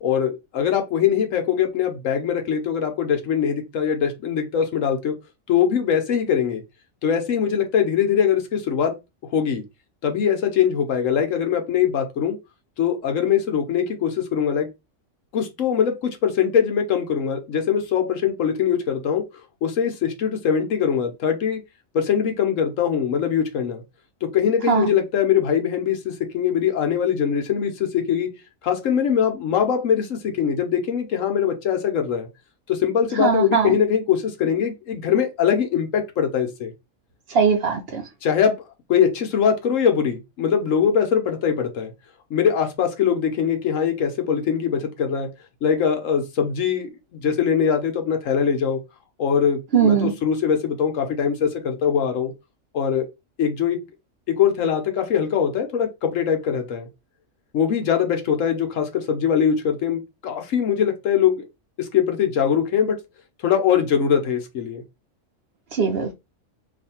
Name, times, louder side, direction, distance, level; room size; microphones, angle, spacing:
voice 1, 0.0-5.1 5.5-6.6 7.0-8.9 9.3-9.6 10.0-12.4 12.8-14.7 15.3-19.2 19.6-21.6 21.9-23.8 24.2-28.3 28.6-32.3 32.7-36.7 38.2-38.6 38.9-41.9 42.3-45.3 45.6-48.8 49.2-52.3 52.7-53.1 53.4-53.8 54.3-56.9 57.5-61.4 61.8-63.0 63.4-64.8, left 8 dB, 75° left, 1.2 m, -22 dB
voice 2, 33.2-33.8 37.3-38.0 49.7-50.1 65.7-66.1, right 6 dB, 55° right, 0.8 m, -20 dB
2.8 x 2.5 x 4.2 m
omnidirectional pair, 1.4 m